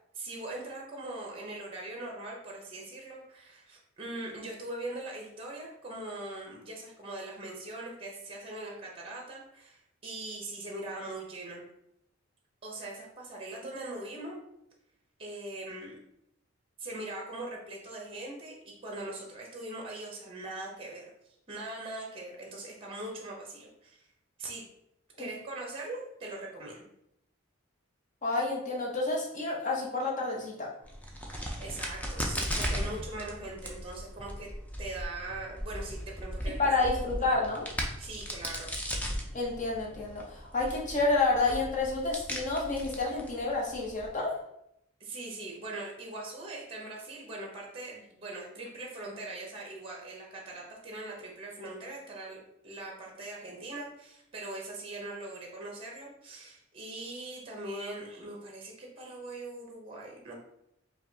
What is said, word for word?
si vos entras como en el horario normal, por así decirlo, mmm, yo estuve viendo las historias, como, ya sabes, como de las menciones que se hacen en las cataratas, y sí se miraba muy lleno. O sea, esas pasarelas donde anduvimos, eh, se miraba como repleto de gente, y cuando nosotros estuvimos ahí, o sea, nada que ver, nada, nada que ver, entonces está mucho más vacío. Si querés conocerlo, te lo recomiendo. Ay, entiendo. Entonces ir así por la tardecita. Exacto, sí, porque hay mucho menos gente, entonces como que te da, bueno, sí, de pronto... Y para disfrutar, ¿no? Sí, claro. Entiendo, entiendo. Ay, qué chévere, la verdad. Y entre esos destinos me dijiste Argentina y Brasil, ¿cierto? Sí, sí, bueno, Iguazú está en Brasil, bueno, aparte, bueno, triple frontera, ya sabes, igual, eh, las cataratas tienen la triple frontera, estará la parte de Argentina, pero esa sí ya no logré conocerla. Y también me parece que Paraguay o Uruguay, no,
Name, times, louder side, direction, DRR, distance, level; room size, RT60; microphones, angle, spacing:
voice 1, 0.1-11.7 12.6-14.4 15.2-16.0 16.8-21.0 21.5-24.0 24.4-24.7 25.2-26.8 31.3-34.5 34.8-36.6 38.0-38.7 45.0-60.3, right 2 dB, 25° right, -1 dB, 0.7 m, -41 dB
voice 2, 28.2-30.7 36.6-37.7 39.3-44.4, left 3 dB, 40° left, -2 dB, 0.8 m, -29 dB
Crack, 30.8-44.1, equal, 5° left, 0.4 m, -37 dB
4.8 x 2.3 x 2.7 m, 0.78 s
head